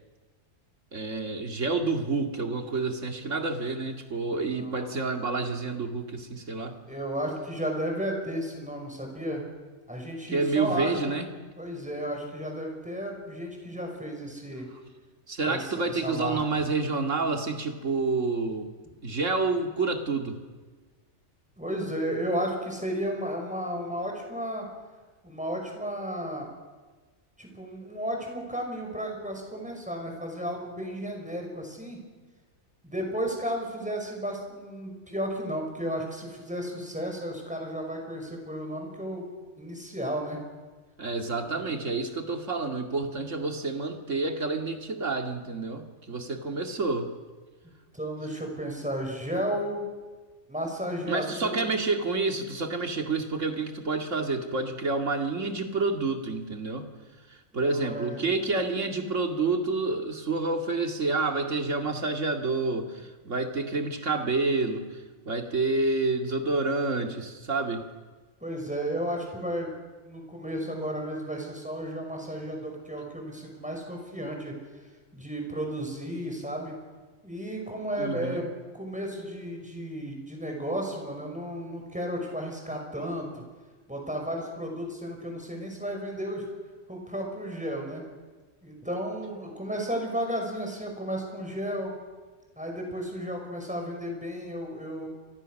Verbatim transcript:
é, gel do Hulk, alguma coisa assim, acho que nada a ver, né? Tipo, e pode ser uma embalagenzinha do Hulk, assim, sei lá. Eu acho que já deve ter esse nome, sabia? A Que gente é meio só verde, acha. né? Pois é, eu acho que já deve ter gente que já fez esse, Será que tu esse- vai ter que essa usar um nome mais marca. regional, assim, tipo, gel cura tudo? Pois é, eu acho que seria uma, uma, uma ótima, uma ótima, tipo, um ótimo caminho para se começar, né? Fazer algo bem genérico assim. Depois, caso fizesse bastante, pior que não, porque eu acho que se fizer sucesso, aí os caras já vão conhecer por o nome que é o inicial, né? É, exatamente, é isso que eu tô falando. O importante é você manter aquela identidade, entendeu? Que você começou. Então, deixa eu pensar, gel Mas tu só quer massageador. mexer com isso, tu só quer mexer com isso porque o que que tu pode fazer? Tu pode criar uma linha de produto, entendeu? Por exemplo, o que que a linha de produto sua vai oferecer? Ah, vai ter gel massageador, vai ter creme de cabelo, vai ter desodorantes, sabe? Pois é, eu acho que vai, no começo agora mesmo vai ser só o gel massageador, que é o que eu me sinto mais confiante de produzir, sabe? E como é, é Uhum. começo de, de, de negócio, mano, eu não, não quero, tipo, arriscar tanto, botar vários produtos, sendo que eu não sei nem se vai vender o, o próprio gel, né? Então, começar devagarzinho assim, eu começo com gel, aí depois se o gel começar a vender bem, eu, eu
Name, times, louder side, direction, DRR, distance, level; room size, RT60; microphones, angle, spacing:
voice 1, 0.9-6.8 10.3-11.3 15.3-18.7 19.0-20.4 41.0-47.1 51.1-56.9 57.3-67.9 78.0-78.5, right 3 dB, 65° right, 4 dB, 2.6 m, -29 dB
voice 2, 4.2-5.0 6.9-9.4 9.9-11.3 11.6-14.7 15.4-16.7 21.6-24.7 25.2-26.5 27.4-32.0 32.8-39.2 39.6-40.5 41.3-41.6 47.9-49.9 50.5-51.7 57.5-58.3 68.4-69.7 70.0-74.6 75.1-76.8 77.2-83.4 83.9-86.5 86.9-88.0 88.6-91.9 92.6-95.1, equal, 5° right, 2 dB, 5.8 m, -33 dB
28.5 x 24.5 x 6.5 m, 1.3 s
omnidirectional pair, 1.4 m